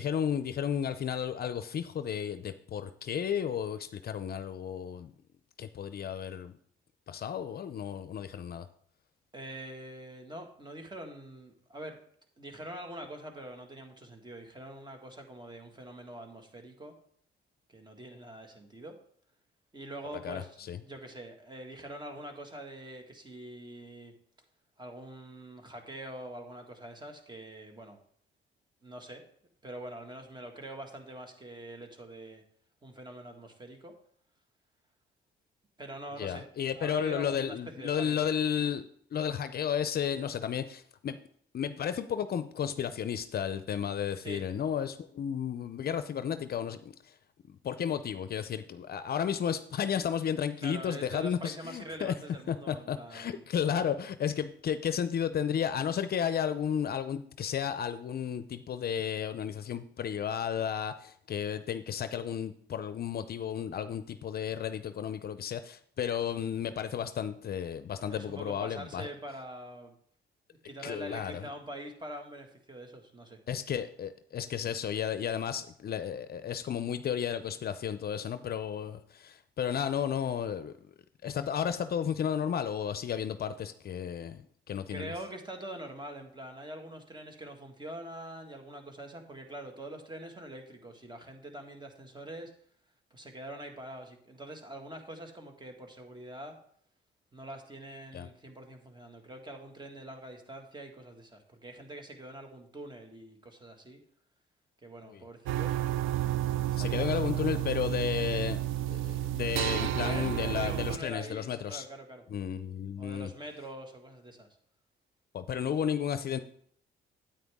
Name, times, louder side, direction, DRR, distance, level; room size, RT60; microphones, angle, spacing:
voice 1, 0.0-5.1 5.6-6.6 7.1-8.7 20.2-20.8 36.2-38.8 39.1-41.2 41.5-47.1 47.5-52.1 52.5-69.1 70.8-71.5 73.5-80.7 81.2-85.1 98.1-98.3 105.0-105.2 106.8-108.6 108.9-111.9 112.3-113.3 115.3-116.4, left 8 dB, 50° left, 12 dB, 0.6 m, -33 dB
voice 2, 9.3-12.0 12.4-16.9 17.7-19.0 19.7-24.1 24.8-28.0 28.8-29.2 29.6-32.4 32.8-33.9 35.8-36.5 36.8-38.2 44.2-44.4 50.6-53.4 68.1-70.0 70.6-73.4 84.9-92.5 93.1-96.6 97.3-104.0 104.8-105.8 106.7-107.5 109.6-112.2 113.0-114.5, right 1 dB, 20° right, 4 dB, 1.8 m, -44 dB
sound 1, 105.5-111.0, right 13 dB, 85° right, 0.5 m, -31 dB
9.2 x 8.9 x 3.6 m, 0.63 s
cardioid pair, 90°, 20 cm